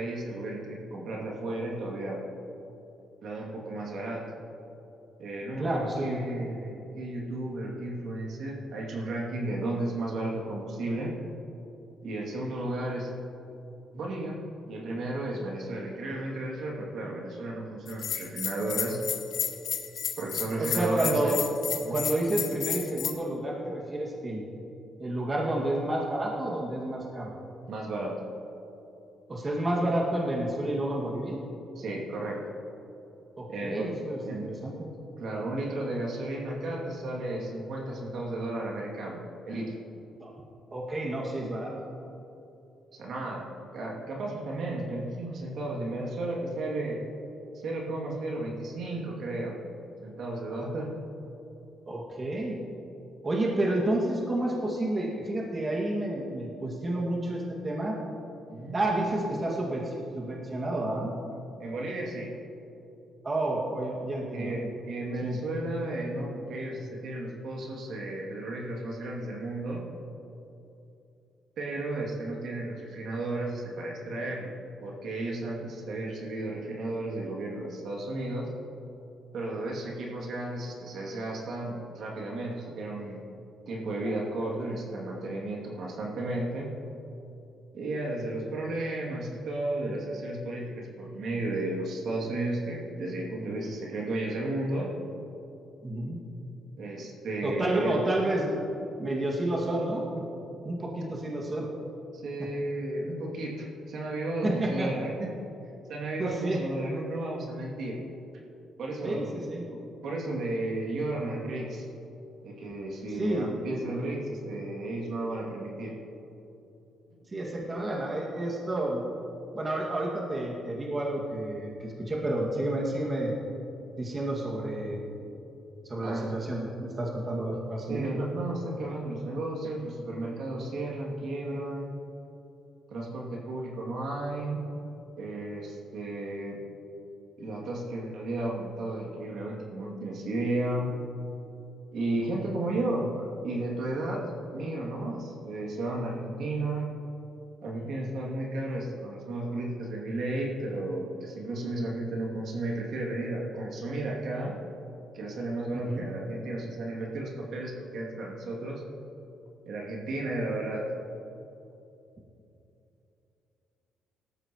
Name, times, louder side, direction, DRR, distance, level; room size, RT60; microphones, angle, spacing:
voice 1, 0.0-2.2 3.2-4.4 5.2-11.1 12.0-13.1 13.9-14.4 14.7-19.0 20.2-21.4 21.8-22.0 27.7-28.1 31.8-32.4 33.5-33.9 34.2-34.5 35.2-39.8 42.9-43.5 43.7-47.0 47.5-49.5 50.0-50.9 58.5-58.8 61.6-62.3 64.3-69.9 71.6-74.5 74.8-78.5 79.3-83.2 83.7-86.7 87.7-94.9 96.8-97.9 102.1-105.3 105.9-108.0 108.8-109.4 110.0-111.9 112.4-116.0 126.0-126.3 127.8-131.9 132.9-134.6 135.2-136.6 137.4-141.0 141.9-146.8 147.6-154.6 155.1-158.8 159.7-160.9, right 2 dB, 70° right, -2 dB, 2.6 m, -33 dB
voice 2, 5.6-6.2 20.6-21.4 21.9-24.4 25.0-27.3 29.3-31.5 33.4-34.9 40.2-40.3 40.7-41.7 51.9-52.6 53.2-58.0 58.7-61.1 63.2-64.5 65.2-65.4 95.8-96.2 97.4-98.6 99.0-100.2 100.6-101.7 102.4-102.5 104.4-104.9 106.2-106.6 109.0-109.7 113.1-113.5 117.3-119.0 119.5-123.3 124.0-125.2 125.8-128.1 155.8-156.1, right 1 dB, 30° right, -2 dB, 2.2 m, -30 dB
Bell, 17.9-23.1, left 8 dB, 65° left, 1.1 m, -32 dB
17.5 x 13.5 x 3.1 m, 2.8 s
cardioid pair, 90°, 0 cm